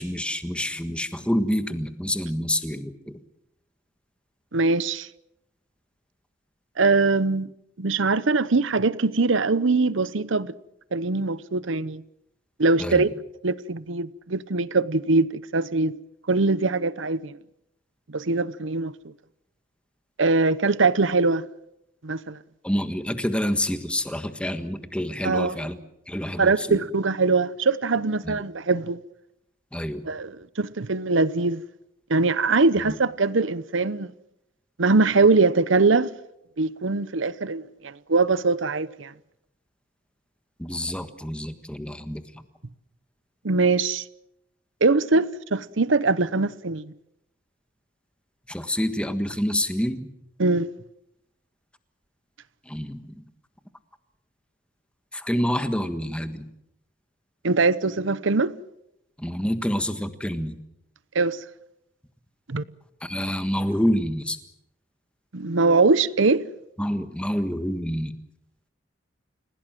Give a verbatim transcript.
مش مش مش فخور بيك انك مثلا مصري او كده. ماشي. أم، مش عارفة، أنا في حاجات كتيرة قوي بسيطة بتخليني مبسوطة يعني. لو اشتريت ايوه. لبس جديد، جبت ميك اب جديد، اكسسوارز، كل دي حاجات عادي يعني، بسيطة بتخليني مبسوطة. أه، كلت أكلة حلوة مثلا. اما الاكل ده انا نسيته الصراحه فعلا، الاكل الحلوه اه، فعلا خلي الواحد خرجت مبسوط. خروجة حلوة، شفت حد مثلا ايوه. بحبه، ايوه. شفت فيلم لذيذ. يعني عايز يحسب بجد الإنسان مهما حاول يتكلف بيكون في الآخر إن- يعني جواه بساطة عادي يعني. بالظبط بالظبط، والله عندك حق. ماشي. اوصف شخصيتك قبل خمس سنين. شخصيتي قبل خمس سنين. امم مم. في كلمه واحده ولا عادي؟ انت عايز توصفها في كلمة؟ ممكن اوصفها بكلمه. اوصف. آه موهوم مثلا. موعوش ايه؟ مو- موهوم.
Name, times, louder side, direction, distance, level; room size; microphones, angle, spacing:
voice 1, 0.0-3.2 12.8-13.1 22.6-25.8 26.1-26.8 28.2-28.4 29.7-30.0 32.8-33.0 40.6-42.2 48.5-50.1 52.7-53.2 55.1-56.4 59.2-60.6 63.0-64.4 66.8-68.2, equal, 5° left, 1.5 m, -27 dB
voice 2, 4.5-5.1 6.8-7.5 7.8-10.5 10.9-12.0 12.6-13.1 13.4-16.0 16.3-17.4 18.1-19.1 20.2-21.4 22.0-22.4 25.2-25.6 26.4-29.0 30.0-31.6 32.1-34.1 34.8-36.1 36.6-39.1 43.4-44.1 44.8-46.9 50.4-50.7 57.4-58.5 61.1-61.4 62.5-62.6 65.3-66.5, right 3 dB, 75° right, 0.9 m, -22 dB
30.0 x 17.0 x 7.6 m
head